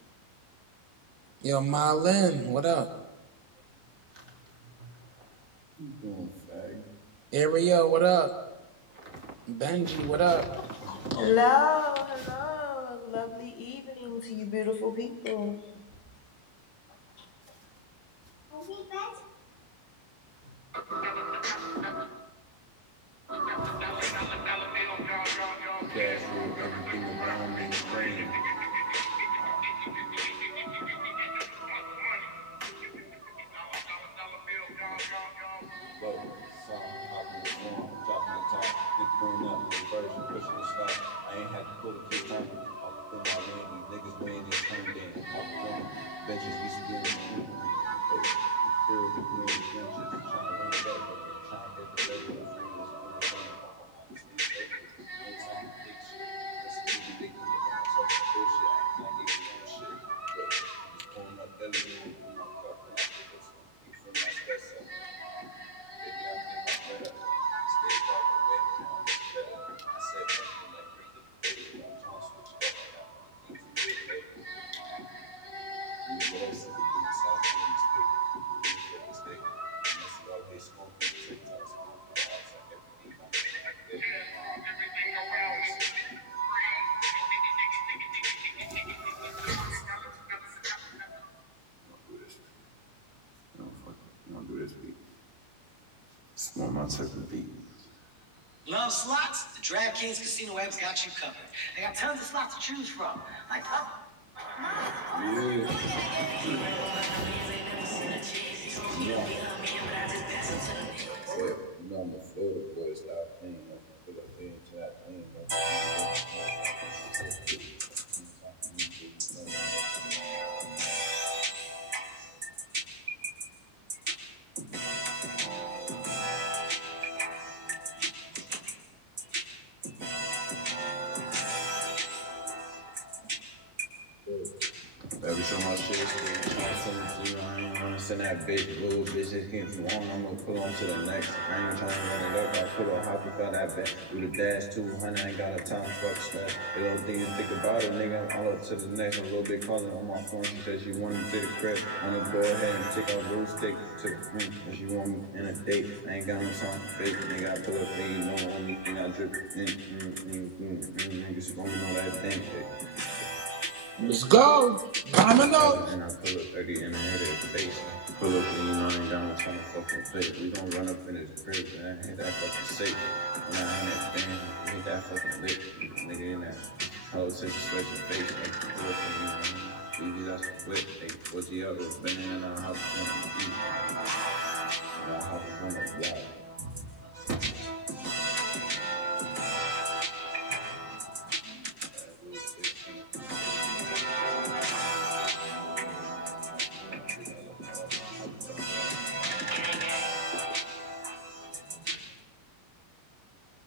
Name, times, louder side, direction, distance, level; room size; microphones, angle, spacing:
voice 1, 1.4-2.9 7.3-8.3 9.5-10.4 164.0-164.8 165.1-165.8, right 8 dB, 80° right, 4.0 m, -22 dB
voice 2, 5.8-6.8 9.0-9.2 9.8-11.1 12.1-12.3 20.7-22.0 23.3-63.5 64.0-71.1 71.4-90.4 90.6-90.8 91.1-91.2 92.1-92.2 93.6-93.7 94.3-94.7 96.4-97.5 98.7-103.9 104.3-113.8 114.1-117.6 118.2-122.3 124.1-124.2 124.6-128.6 129.3-129.4 129.8-133.4 134.3-134.7 135.1-164.3 164.9-165.0 165.4-202.0, right 3 dB, 20° right, 3.2 m, -33 dB
voice 3, 10.9-15.6 18.5-19.2, left 6 dB, 90° left, 4.9 m, -29 dB
28.0 x 27.0 x 4.4 m
omnidirectional pair, 5.3 m